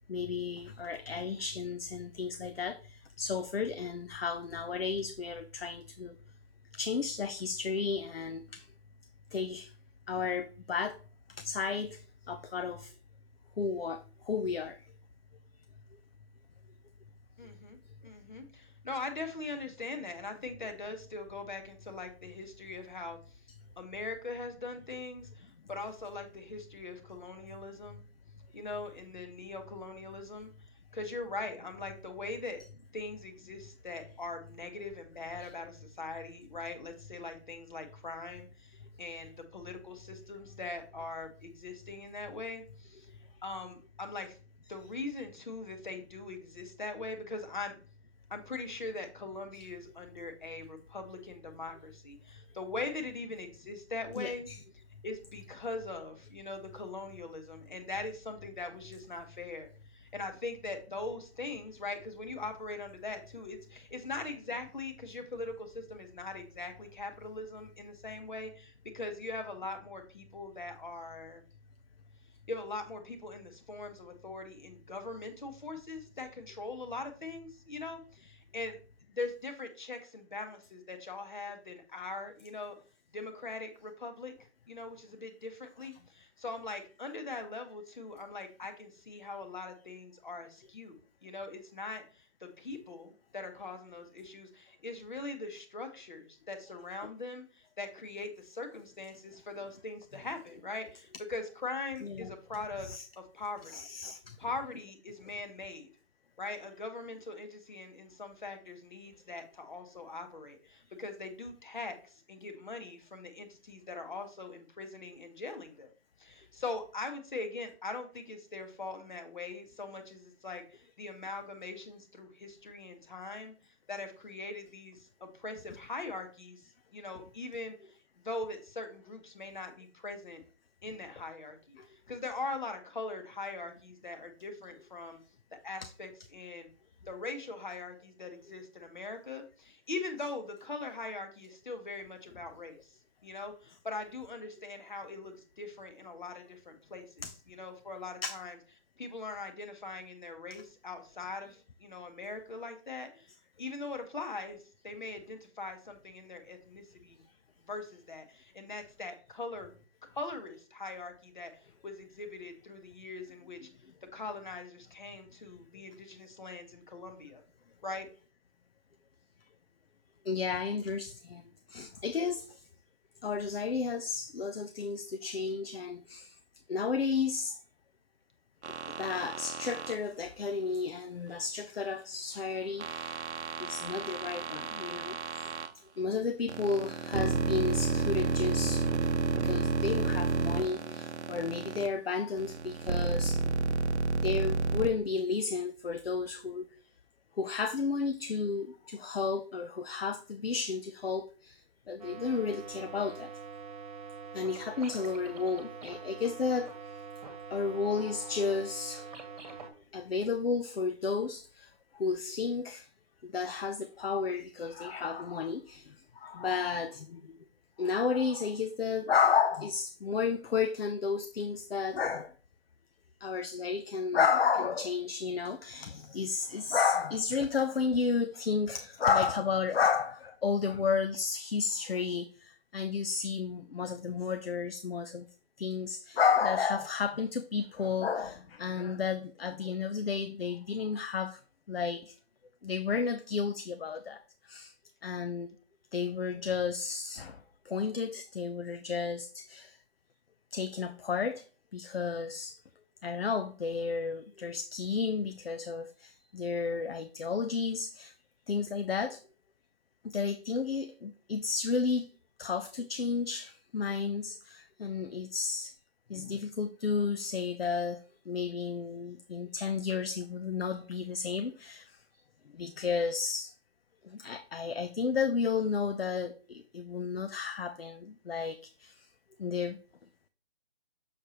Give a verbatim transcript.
maybe our addictions and things like that suffered, and how nowadays we are trying to change the history and take our bad side a part of who are who we are. Mhm. Mhm. No, I definitely understand that. And I think that does still go back into like the history of how America has done things, but also like the history of colonialism, you know, in the neo-colonialism. Cause you're right. I'm like the way that things exist that are negative and bad about a society, right? Let's say like things like crime and the political systems that are existing in that way. Um, I'm like the reason too that they do exist that way because I'm I'm pretty sure that Colombia is under a republican democracy. The way that it even exists that Yeah. way is because of, you know, the colonialism. And that is something that was just not fair. And I think that those things, right? Because when you operate under that too, it's it's not exactly because your political system is not exactly capitalism in the same way, because you have a lot more people that are you have a lot more people in the forms of authority in governmental forces that control a lot of things, you know? And there's different checks and balances that y'all have than our, you know, democratic republic, you know, which is a bit differently. So I'm like, under that level too, I'm like, I can see how a lot of things are askew. You know, it's not the people that are causing those issues, it's really the structures that surround them that create the circumstances for those things to happen, right? Because crime is Yeah. a product of poverty. Poverty is man made, right? A governmental entity in, in some factors needs that to also operate because they do tax and get money from the entities that are also imprisoning and jailing them. So I would say again, I don't think it's their fault in that way so much as it's like the amalgamations through history and time that have created these oppressive hierarchies, you know, even though that certain groups may not be present in that hierarchy. Because there are a lot of colored hierarchies that are different from the aspects in the racial hierarchies that exist in America, even though the color hierarchy is still very much about race, you know? But I do understand how it looks different in a lot of different places. You know, for a lot of times, people aren't identifying in their race outside of, you know, America like that. Even though it applies, they may identify something in their ethnicity versus that. And that's that color colorist hierarchy that was exhibited through the years in which the colonizers came to the indigenous lands in Colombia, right? Yeah, I understand. I guess our society has lots of things to change, and nowadays the structure of the economy and the structure of society is not the right one. You know, most of the people has been excluded just because they don't have money, or maybe they're abandoned because they wouldn't be listened for those who who have the money to to help, or who have the vision to help, but they don't really care about that. And it happens all over the world. I, I guess that our world is just available for those who think that has the power because they have money. But nowadays, I guess that it's more important those things that our society can can change. You know, it's it's, it's really tough when you think like about all the world's history, and you see most of the murders, most of things that have happened to people, and that at the end of the day they didn't have, like, they were not guilty about that, and they were just pointed, they were just taken apart because, I don't know, their their skin, because of their ideologies, things like that. That I think it, it's really tough to change minds, and it's it's difficult to say that maybe in, in ten years it will not be the same, because I, I I think that we all know that it, it will not happen like in the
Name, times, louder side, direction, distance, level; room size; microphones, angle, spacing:
voice 1, 0.1-6.1 6.7-8.7 9.3-9.7 10.1-11.0 11.4-12.0 12.3-12.9 13.6-14.8 35.4-35.5 49.5-49.7 54.2-54.6 102.0-102.3 102.8-103.0 103.7-104.4 131.8-131.9 147.2-147.3 148.2-148.3 170.3-171.4 171.7-172.6 173.2-176.3 176.7-177.6 178.9-183.2 183.6-185.5 186.0-188.9 189.4-193.4 194.2-196.7 197.4-201.6 201.9-203.3 204.3-207.0 207.5-209.1 209.9-212.9 213.2-217.3 217.8-222.3 223.2-235.3 235.6-241.4 241.7-242.1 242.6-244.2 244.5-244.7 245.0-245.5 245.9-249.8 250.5-251.4 251.7-252.6 253.0-258.1 258.5-259.2 260.0-262.1 262.4-265.7 266.1-268.0 268.3-272.0 272.5-273.5 274.1-279.1 279.4-279.8, left 5 dB, 60° left, 0.6 m, -32 dB
voice 2, 17.4-17.8 18.0-23.2 23.8-28.0 28.5-30.5 30.9-32.6 32.9-43.1 43.4-44.4 44.7-47.8 48.3-54.5 55.0-71.4 72.5-78.8 79.1-82.7 83.1-84.3 84.7-102.9 103.2-103.8 104.4-105.9 106.4-115.9 116.2-123.5 123.9-127.7 128.2-130.4 130.8-135.2 135.6-136.7 137.1-142.9 143.2-148.5 149.0-153.3 153.6-154.6 154.8-157.2 157.7-159.7 160.1-161.5 161.8-163.7 164.1-167.4 167.8-168.1 185.9-186.1, left 3 dB, 45° left, 1.3 m, -41 dB
sound 1, 178.6-180.0 182.8-185.7 186.5-191.9 192.4-194.9, right 4 dB, 85° right, 0.8 m, -31 dB
sound 2, 202.0-209.7, right 5 dB, 35° right, 1.3 m, -45 dB
6.8 x 6.4 x 2.9 m
hypercardioid pair, 175°, 34 cm